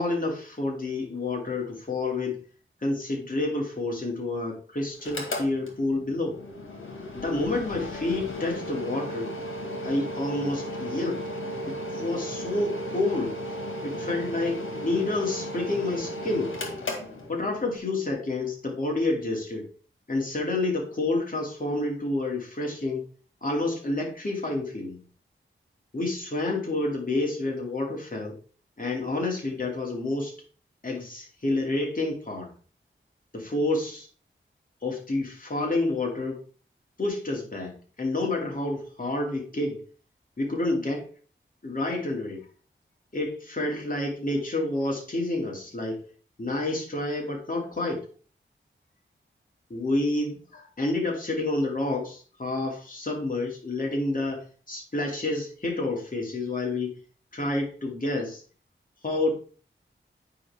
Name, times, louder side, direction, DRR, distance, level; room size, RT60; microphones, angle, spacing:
voice 1, 0.0-2.4 2.8-6.4 7.1-9.3 9.8-11.2 11.7-13.4 13.8-16.5 17.3-19.6 20.1-23.0 23.4-25.0 25.9-28.4 28.8-30.4 30.8-32.5 33.3-34.1 34.8-36.4 37.0-39.8 40.4-41.1 41.6-42.4 43.1-46.0 46.4-48.0 49.7-56.9 57.3-58.4 59.0-59.3, left 2 dB, 45° left, -1 dB, 2.6 m, -29 dB
Mechanical fan, 4.9-17.8, equal, 90° left, 1.8 m, -35 dB
9.2 x 5.2 x 3.6 m, 0.41 s
wide cardioid pair, 65°, 20 cm